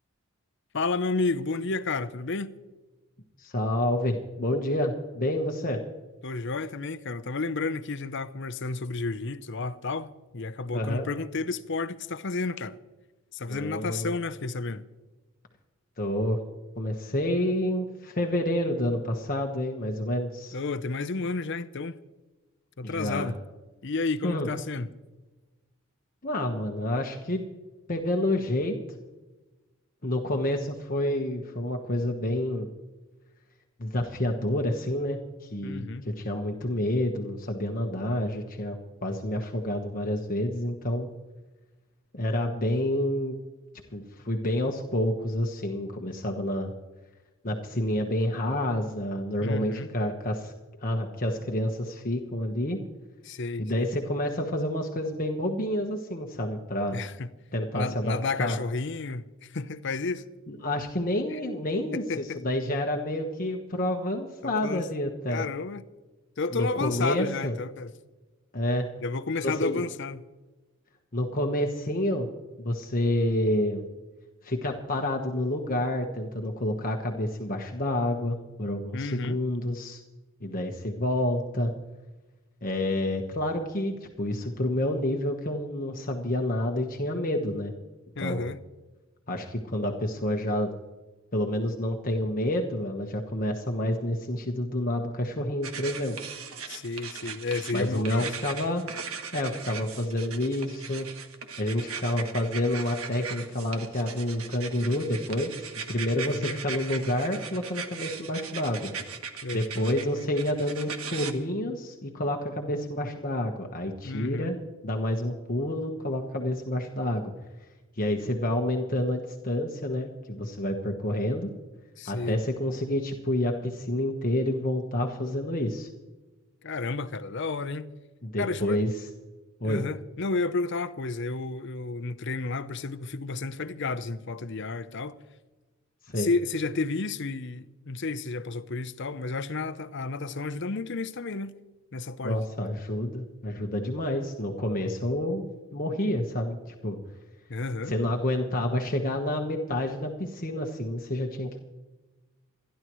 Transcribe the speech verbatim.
Fala, meu amigo. Bom dia, cara. Tudo bem? Salve, bom dia. Bem, você? Tô joia também, cara. Eu tava lembrando aqui, a gente tava conversando sobre jiu-jitsu lá e tal, e acabou que eu não Aham. perguntei do esporte que você tá fazendo, cara. Você tá fazendo natação, né? Hum, Fiquei sabendo. tô... Comecei em fevereiro do ano passado, hein, mais ou menos. Ô, tem mais de um ano já, então. Tô atrasado. Já. E aí, como que tá Hum. sendo? Ah, mano, eu acho que pegando o jeito. No começo foi, foi uma coisa bem desafiadora, assim, né? Que, que eu Uhum. tinha muito medo, não sabia nadar, já tinha quase me afogado várias vezes, então. Era bem, tipo, fui bem aos poucos, assim, começava na, na piscininha bem rasa, normalmente com Uhum. a- com as, a- que as crianças ficam ali, Sei, e daí sei. você começa a fazer umas coisas bem bobinhas, assim, sabe, para tentar se Na- Nadar adaptar. cachorrinho. Faz isso? Acho que nem, nem isso, isso daí já era meio que pro avançado Capaz. ali até. Caramba. Então eu tô no No avançado já, começo, então, cara. é, Já vou tipo começar do assim, avançado. no comecinho, você fica parado no lugar, tentando colocar a cabeça embaixo da água por alguns Uhum. segundos, e daí você volta. É claro que, tipo, isso pro meu nível que eu não sabia nada e tinha medo, né? Então, Aham. acho que quando a pessoa já, pelo menos não tem o medo, ela já começa mais nesse sentido do nado cachorrinho, por exemplo. Sei, sei. É, você já Mas o meu eu voltou. ficava, é, eu ficava fazendo isso, a gente ficava fazendo uma técnica lá que é o canguru depois. Primeiro você fica no lugar colocando a cabeça embaixo d'água. É. Depois você ia dando uns pulinhos e coloca a cabeça embaixo da água. Aí tira, Uhum. dá mais um pulo, coloca a cabeça embaixo da água. E aí você vai aumentando a distância, né, que você vai percorrendo, até Sei. você conseguir, tipo, ir a piscina inteira e voltar fazendo isso. Caramba, cara, da hora, hein? Cara, deixa eu per... Depois, oi. Aham. Não, eu ia perguntar uma coisa. Eu, eu no treino lá, eu percebo que eu fico bastante fadigado, assim, falta de ar e tal. Você Sei. você já teve isso e não sei se você já passou por isso e tal, mas eu acho que na nata- a natação ajuda muito nisso também, né? Nessa parte. Nossa, ajuda, ajuda demais. No começo eu morria, sabe? Tipo, você Aham. não aguentava chegar na metade da piscina assim, você já tinha que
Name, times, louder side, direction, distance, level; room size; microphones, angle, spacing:
voice 1, 0.7-2.5 6.2-12.8 13.3-14.8 20.5-22.0 22.8-23.4 23.8-24.9 35.6-36.1 49.4-49.9 53.2-53.9 56.9-57.3 57.7-60.2 61.3-61.4 61.9-62.4 64.4-64.9 65.3-65.8 66.4-67.9 69.0-70.2 78.9-79.4 88.2-88.6 96.7-98.4 106.1-106.6 109.4-109.6 114.0-114.5 122.0-122.4 126.6-127.9 128.4-128.8 129.6-135.2 136.1-141.5 141.9-142.4 147.5-147.9, left 3 dB, 60° left, 0.7 m, -31 dB
voice 2, 3.4-5.8 10.7-11.1 13.5-14.1 16.0-16.4 16.8-20.5 22.8-23.3 24.2-24.5 26.2-27.5 27.9-28.8 30.0-32.7 33.8-38.8 39.0-41.1 42.1-43.4 43.9-46.7 47.4-50.5 50.8-52.8 53.6-57.0 57.5-58.6 60.5-65.4 66.5-67.5 68.5-68.9 69.4-69.8 71.1-72.3 72.6-73.8 74.4-80.0 80.4-81.7 82.6-87.7 88.2-88.4 89.3-90.7 91.3-96.2 97.7-98.8 99.3-101.1 101.6-108.9 109.5-114.6 114.8-117.3 118.0-121.5 122.1-125.9 128.2-128.9 129.6-129.8 136.1-136.3 142.2-145.4 145.7-146.6 146.8-147.0 147.9-151.7, left 1 dB, 40° left, 1.2 m, -29 dB
sound 1, 95.6-111.3, right 6 dB, 85° right, 1.4 m, -39 dB
28.5 x 11.5 x 3.1 m
head